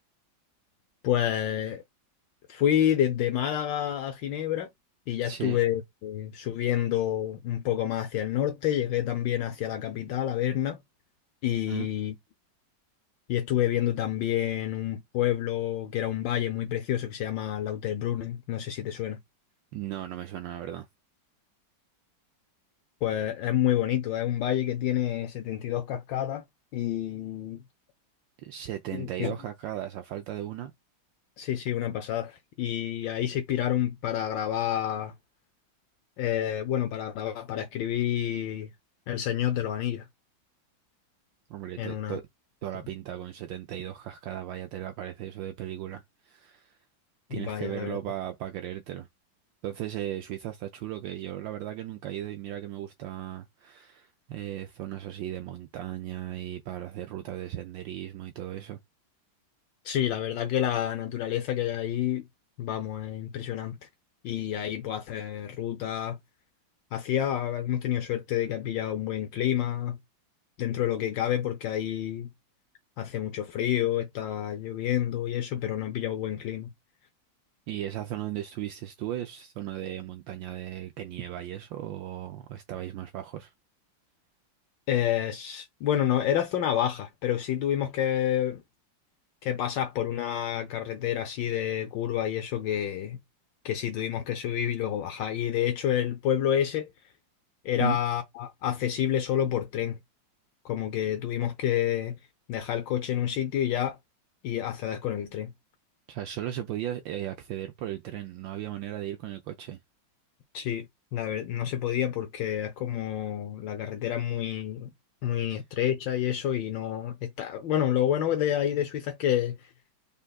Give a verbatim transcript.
Pues fui desde Málaga a Ginebra y ya Sí. estuve eh, subiendo un poco más hacia el norte, llegué también hacia la capital, a Berna, Mm. y, y estuve viendo también un pueblo que era un valle muy precioso que se llama Lauterbrunnen, no sé si te suena. No, no me suena, la verdad. Pues es muy bonito, es un valle que tiene setenta y dos cascadas y, y Setenta y dos tiene- cascadas a falta de una. sí, sí, una pasada. Y ahí se inspiraron para grabar, eh, bueno, para grabar, para escribir El Señor de los Anillos Hombre, en te- una... to- toda la pinta con setenta y dos cascadas, vaya tela, parece eso de película. Tienes que Vaya, la verlo verdad. para creértelo. Entonces, eh, Suiza está chulo, que yo la verdad que nunca he ido y mira que me gusta eh, zonas así de montaña y para hacer rutas de senderismo y todo eso. Sí, la verdad que la naturaleza que hay ahí, vamos, es impresionante. Y ahí puedes hacer rutas. Hacía, hemos tenido suerte de que ha pillado un buen clima dentro de lo que cabe porque ahí hace mucho frío, está lloviendo y eso, pero no ha pillado buen clima. ¿Y esa zona donde estuviste tú es zona de montaña de que nieva y eso o estabais más bajos? Es, bueno, no, era zona baja, pero sí tuvimos que, que pasar por una carretera así de curva y eso que, que sí tuvimos que subir y luego bajar. Y de hecho el pueblo ese ¿Mm? era a- accesible solo por tren. Como que tuvimos que dejar el coche en un sitio y ya y acceder con el tren. O sea, solo se podía eh, acceder por el tren, no había manera de ir con el coche. Sí, la ver- no se podía porque es como la carretera es muy, muy estrecha y eso y no está. Bueno, lo bueno de ahí de Suiza es que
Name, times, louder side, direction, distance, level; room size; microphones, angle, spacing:
voice 1, 1.0-1.8 2.5-4.7 5.1-10.8 11.4-12.1 13.3-19.2 23.0-26.4 26.7-27.6 28.9-29.3 31.4-35.1 36.2-38.7 39.1-40.0 41.8-42.2 47.3-48.0 59.8-62.3 62.6-63.8 64.2-66.2 66.9-70.0 70.6-72.3 73.0-76.7 84.9-88.6 89.4-93.2 93.6-96.9 97.6-100.0 100.6-102.2 102.5-104.0 104.4-105.5 110.5-114.9 115.2-119.7, left 11 dB, 75° left, 1.3 m, -29 dB
voice 2, 5.2-5.6 11.7-11.9 19.7-20.9 28.4-30.7 41.5-42.2 42.6-46.8 47.3-49.1 49.6-58.8 77.7-83.5 97.8-98.0 106.1-109.8 115.5-115.6, right 12 dB, 75° right, 1.3 m, -36 dB
5.4 x 3.5 x 2.3 m
omnidirectional pair, 2.1 m